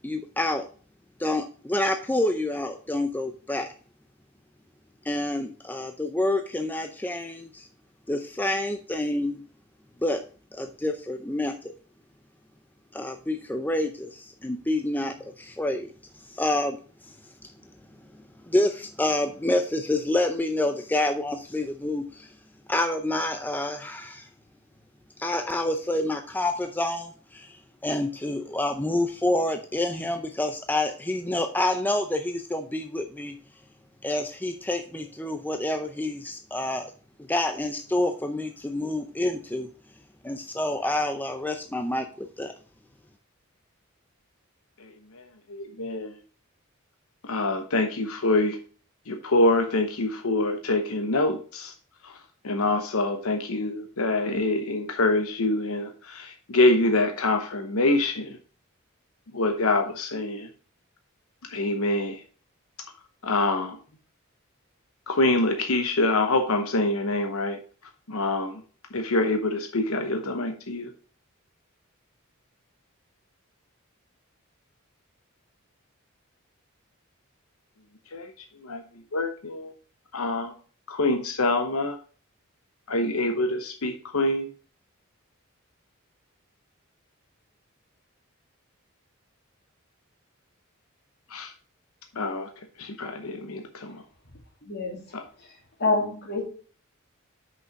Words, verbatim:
you out, don't, when I pull you out, don't go back. And uh, the word cannot change, the same thing, but a different method. Uh, be courageous and be not afraid. Uh, this uh, message has let me know that God wants me to move out of my, uh, I, I would say my comfort zone, and to uh, move forward in Him, because I he know I know that He's going to be with me as He take me through whatever He's uh, got in store for me to move into. And so I'll uh, rest my mic with that. Amen. Amen. Uh, thank you for your pour. Thank you for taking notes. And also thank you that it encouraged you and gave you that confirmation what God was saying. Amen. Um, Queen Lakeisha, I hope I'm saying your name right. Um, if you're able to speak, I yield the mic to you. Okay, she might be working. Um, Queen Selma, are you able to speak, Queen? Oh, okay. She probably didn't mean to come up. Yes. Oh. Um, great.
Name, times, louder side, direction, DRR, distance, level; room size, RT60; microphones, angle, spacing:
voice 1, 0.0-0.7 1.2-3.7 5.0-7.7 8.1-9.4 10.0-10.2 10.5-11.7 12.9-15.9 16.3-16.8 17.1-17.2 18.5-22.3 22.7-24.3 25.2-33.3 34.0-36.9 37.2-39.7 40.2-42.5, left 1 dB, 10° left, 6 dB, 0.5 m, -28 dB
voice 2, 44.8-45.2 45.5-46.2 47.2-48.6 49.1-51.7 52.0-52.2 52.4-58.4 59.3-60.5 61.5-62.2 63.2-63.8 65.1-67.6 68.1-68.6 68.9-70.9 78.1-78.3 78.6-78.8 79.1-79.7 80.1-80.5 80.9-82.0 82.9-84.5 91.3-91.5 92.1-92.5 92.8-94.0 95.1-95.2, left 2 dB, 85° left, 5 dB, 0.9 m, -25 dB
voice 3, 94.6-95.0 95.8-96.4, left 3 dB, 50° left, -1 dB, 2.8 m, -26 dB
6.3 x 5.5 x 5.1 m, 0.40 s
head